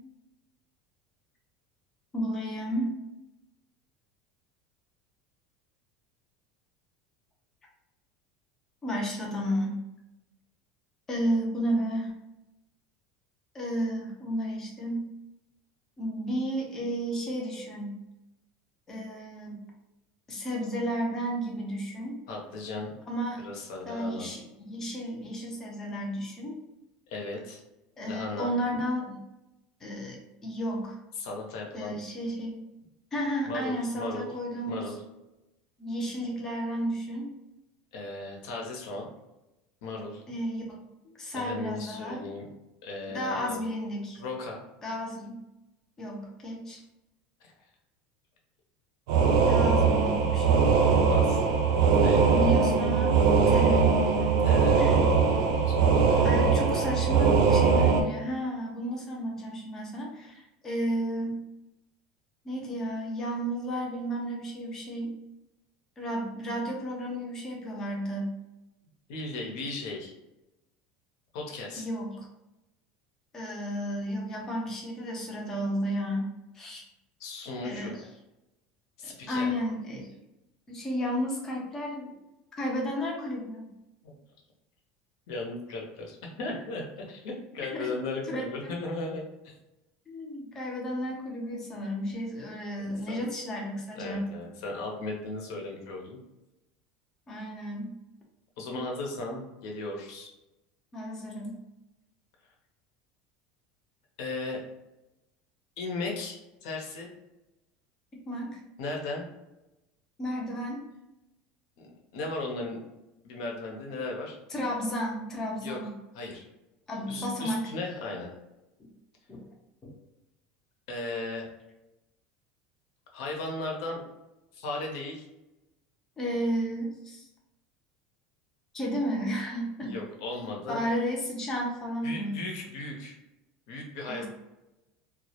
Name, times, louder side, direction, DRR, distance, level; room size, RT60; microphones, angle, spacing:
voice 1, 2.1-2.9 8.8-9.8 11.1-12.1 13.5-15.1 16.0-18.0 18.9-19.6 20.3-22.2 23.1-23.4 23.9-26.5 28.0-29.2 29.8-31.0 31.7-32.6 33.1-34.9 35.8-37.3 40.3-40.8 41.0-42.3 43.1-44.2 44.8-45.4 46.0-46.8 49.4-50.7 52.3-53.2 53.5-54.3 54.8-55.2 56.2-61.4 62.4-65.2 66.0-68.3 71.8-72.3 73.3-76.3 76.5-76.8 77.6-78.1 79.3-80.1 80.7-82.2 82.6-83.7 87.7-87.9 88.3-88.7 90.1-94.2 97.3-98.0 100.9-101.5 108.3-108.6 110.2-110.8 114.5-115.9 116.9-117.6 118.8-118.9 119.3-119.4 119.8-119.9 126.2-127.3 128.7-130.0 130.7-132.3 134.1-134.3, equal, 15° left, -1 dB, 0.4 m, -32 dB
voice 2, 22.3-22.9 23.4-24.3 27.1-27.6 28.0-28.5 31.2-31.9 33.5-34.3 34.7-35.0 37.9-39.1 39.8-40.2 41.3-42.5 42.8-43.6 44.2-44.6 51.1-51.4 51.9-52.4 54.4-56.3 69.1-70.1 71.3-71.9 77.2-77.9 79.0-79.5 85.3-89.5 92.8-93.2 93.9-96.2 98.6-100.3 104.2-104.6 105.8-107.1 108.8-109.2 111.8-112.8 113.2-114.4 115.6-115.8 116.1-116.4 117.1-118.3 120.9-121.5 123.1-124.0 124.5-125.2 129.8-130.8 132.0-133.2 133.7-134.3, left 2 dB, 65° left, 0 dB, 0.6 m, -36 dB
sound 1, 49.1-58.0, right 5 dB, 60° right, 0.3 m, -21 dB
2.2 x 2.0 x 2.7 m, 0.96 s
cardioid pair, 180°, 3 cm